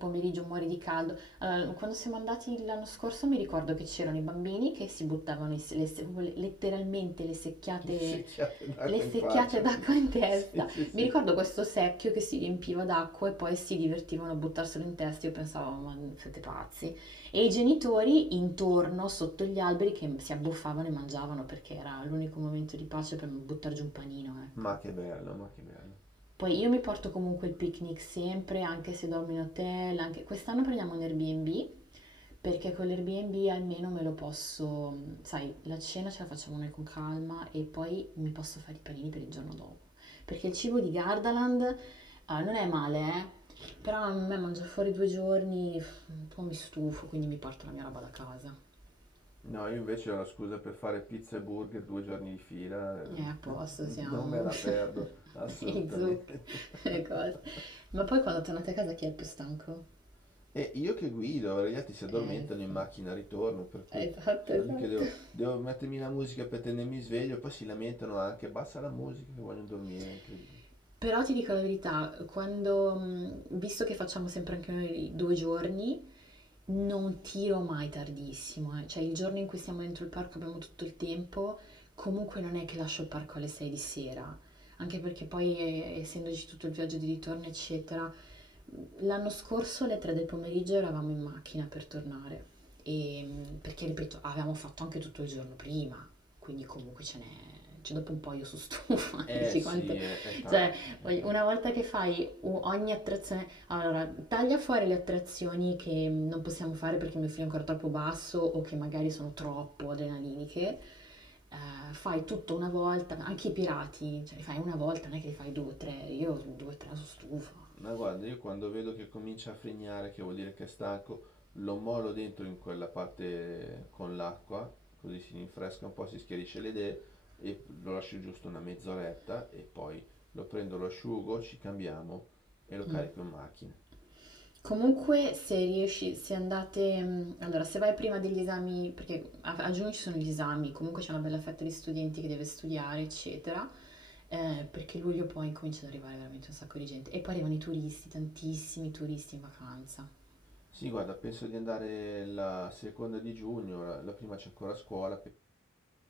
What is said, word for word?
pomeriggio muori di caldo. Allora, quando siamo andati l'anno scorso mi ricordo che c'erano i bambini che si buttavano i, le, letteralmente le secchiate, le secchiate d'acqua, le in, secchiate d'acqua in testa. Sì, sì, sì. Mi ricordo questo secchio che si riempiva d'acqua e poi si divertivano a buttarselo in testa. Io pensavo, ma siete pazzi. E i genitori intorno sotto gli alberi che si abbuffavano e mangiavano, perché era l'unico momento di pace per buttare giù un panino. Eh. Ma che bello, ma che bello. Poi io mi porto comunque il picnic sempre, anche se dormo in hotel. Anche quest'anno prendiamo un Airbnb, perché con l'Airbnb almeno me lo posso, sai, la cena ce la facciamo noi con calma e poi mi posso fare i panini per il giorno dopo. Perché il cibo di Gardaland ah, non è male, eh? Però a me mangio fuori due giorni, un po' mi stufo, quindi mi porto la mia roba da casa. No, io invece ho la scusa per fare pizza e burger due giorni di fila. Eh, a posto siamo. Non me la perdo, assolutamente. Le cose. Ma poi quando tornate a casa chi è il più stanco? Eh, io che guido, gli altri si addormentano eh, in macchina a ritorno, per cui esatto, esatto. Devo, devo mettermi la musica per tenermi sveglio, poi si lamentano anche, basta la musica che vogliono dormire. Però ti dico la verità, quando, visto che facciamo sempre anche noi due giorni, non tiro mai tardissimo, eh. Cioè il giorno in cui siamo dentro il parco abbiamo tutto il tempo, comunque non è che lascio il parco alle sei di sera, anche perché poi eh, essendoci tutto il viaggio di ritorno eccetera, l'anno scorso alle tre del pomeriggio eravamo in macchina per tornare, e, perché ripeto avevamo fatto anche tutto il giorno prima, quindi comunque ce n'è. Cioè dopo un po' io sono stufa, eh, sì, quanto... è, è cioè, una volta che fai ogni attrazione, allora taglia fuori le attrazioni che non possiamo fare perché il mio figlio è ancora troppo basso o che magari sono troppo adrenaliniche, eh, fai tutto una volta, anche i pirati, cioè li fai una volta, non è che li fai due o tre, io due o tre sono stufa. Ma guarda, io quando vedo che comincia a frignare, che vuol dire che è stanco, lo mollo dentro in quella parte con l'acqua, così si rinfresca un po', si schiarisce le idee, e lo lascio giusto una mezz'oretta e poi lo prendo, lo asciugo, ci cambiamo e lo mm. carico in macchina. Comunque se riesci, se andate, allora se vai prima degli esami, perché a, a giugno ci sono gli esami, comunque c'è una bella fetta di studenti che deve studiare eccetera, eh, perché luglio poi comincia ad arrivare veramente un sacco di gente e poi arrivano i turisti, tantissimi turisti in vacanza. Sì, guarda, penso di andare la seconda di giugno, la, la prima c'è ancora a scuola.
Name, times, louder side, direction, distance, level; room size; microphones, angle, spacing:
voice 1, 0.0-8.2 8.9-24.6 26.4-48.6 53.1-55.0 55.6-59.9 62.1-62.8 63.9-65.1 70.0-70.6 71.0-76.4 76.7-92.4 92.9-96.1 96.4-117.7 132.9-133.1 134.2-150.1, equal, 20° right, 1.0 m, -34 dB
voice 2, 7.8-9.8 10.3-11.1 24.6-26.0 49.4-57.2 57.6-57.7 60.5-64.1 64.5-70.6 99.3-101.3 117.8-124.7 125.0-127.1 127.4-130.1 130.3-132.2 132.7-133.8 150.7-155.3, equal, 10° left, 0.7 m, -39 dB
6.8 x 2.6 x 2.4 m
head